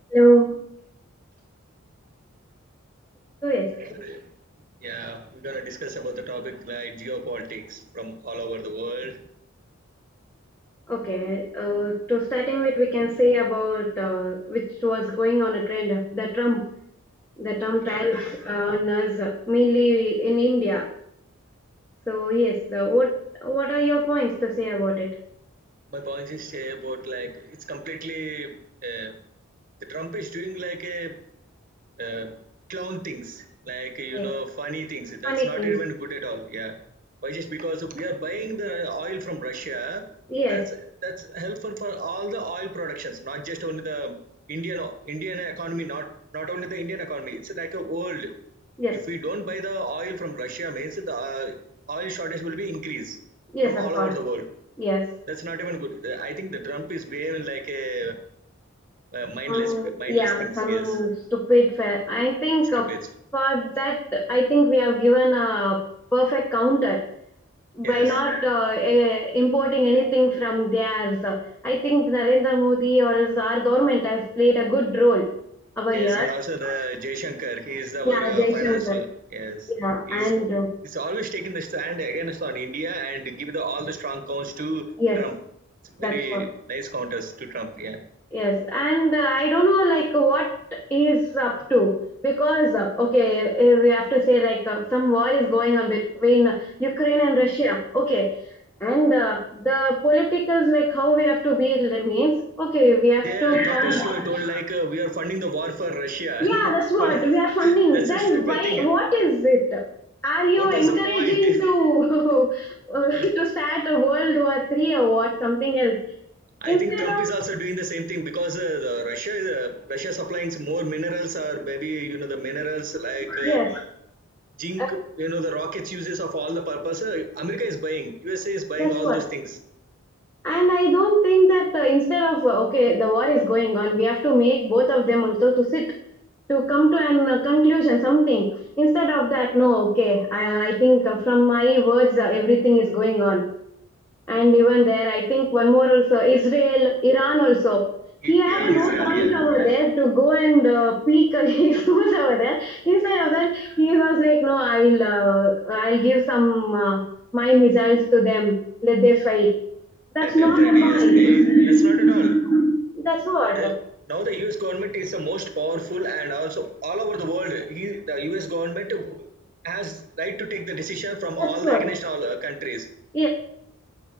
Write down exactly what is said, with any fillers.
Hello. Oh, yes. Yeah, we're gonna discuss about the topic like geopolitics from all over the world. Okay. Uh, to starting with, we can say about uh, which was going on a trend, uh, the Trump, the Trump tariffs uh, on us, uh, mainly in India. So yes, the, what what are your points to say about it? My point is say about like it's completely uh, the Trump is doing like a uh, clown things, like you Yes. know funny things. That's Funny not things. even good at all. Yeah, why just because of we are buying the oil from Russia. That's Yes. that's helpful for all the oil productions, not just only the Indian Indian economy, not not only the Indian economy. It's like a world. If Yes. we don't buy the oil from Russia, means the uh, oil shortage will be increased Yes, from of all over course. the world. Yes. That's not even good. The- I think the Trump is behaving like a, a mindless, Um, mindless yeah, things. Yes, some stupid fair. I think uh, stupid. for that, I think we have given a perfect counter by Yes, not uh, eh, importing anything from theirs. Uh, I think Narendra Modi or his- our government has played a good role over yes, and here. also the Jaishankar, he is our Yeah, uh, Jaishankar. financial. Yes, Yeah, he's and uh, he's always taking the stand against on India and give the, all the strong counts to yes, Trump. It's that's very what. nice counters to Trump. Yeah. Yes, and uh, I don't know like what is up to because uh, okay, uh, we have to say like uh, some war is going on between uh, Ukraine and Russia. Okay, and uh, the politicals like how we have to be means okay, we have to Yeah, Trump is told come. like uh, we are funding the war for Russia. Yeah, that's So what we are funding. that's a Then stupid why? thing. What is it? Are you What was the point? encouraging to uh, to start a World War Three or what? Something else I think instead Trump of is also doing the same thing because uh, the Russia uh, Russia supplying more minerals or maybe you know the minerals like uh, yes. zinc, Uh, you know the rockets uses of all the purpose. Uh, America is buying, U S A is buying That's all those what. things. And I don't think that uh, instead of uh, okay, the war is going on, we have to make both of them also to sit to come to an uh, conclusion, something. Instead of that, no, okay, I, I think uh, from my words, uh, everything is going on. And even there, I think one more also, Israel, Iran also. He had Iran, no Israel, point yeah. over there to go and uh, peak his nose over there. Instead of that, he was like, no, I will, uh, I'll give some uh, my missiles to them. Let they fight. That's Let them not fight. a Yes, hey, that's not at all. point. That's The, what. now the U S government is the most powerful and also all over the world. He, the U S government has right to take the decision from That's all the what. against all uh, countries. Yeah.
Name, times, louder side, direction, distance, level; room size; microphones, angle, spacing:
voice 1, 0.1-0.5 3.4-3.7 10.9-16.6 17.4-20.8 22.1-23.1 23.4-25.1 34.1-34.3 35.2-35.7 40.3-40.6 48.8-49.0 53.5-54.1 54.8-55.0 59.5-62.9 63.3-65.8 66.1-67.0 67.8-71.4 71.6-75.3 75.8-76.3 76.6-76.7 78.0-79.0 79.8-80.7 85.0-85.2 86.0-86.4 88.3-91.9 92.2-98.3 98.8-104.6 106.4-109.8 110.2-116.0 116.7-117.2 123.3-123.7 124.8-124.9 128.8-129.2 130.4-135.9 136.5-138.5 138.8-143.4 144.3-147.9 148.3-157.0 157.3-158.6 158.8-159.5 160.1-163.7 171.4-171.8 173.1-173.3, equal, 10° left, 1.1 m, -20 dB
voice 2, 3.8-4.2 4.8-9.2 17.8-18.3 25.9-29.1 29.9-31.2 32.0-32.3 32.7-36.8 37.2-40.0 40.5-44.2 44.5-48.3 48.9-51.5 51.9-53.2 53.6-54.5 55.3-58.2 59.1-61.0 62.7-63.0 67.8-68.2 75.9-79.7 80.1-80.3 80.8-84.9 85.1-85.4 86.0-88.0 103.2-106.7 107.0-107.2 107.6-108.9 110.6-111.6 113.0-113.3 116.6-123.6 124.6-129.6 148.2-149.3 160.2-162.4 163.5-163.8 164.1-169.3 169.6-172.9, right 2 dB, 40° right, 1.0 m, -30 dB
8.8 x 5.1 x 7.6 m
head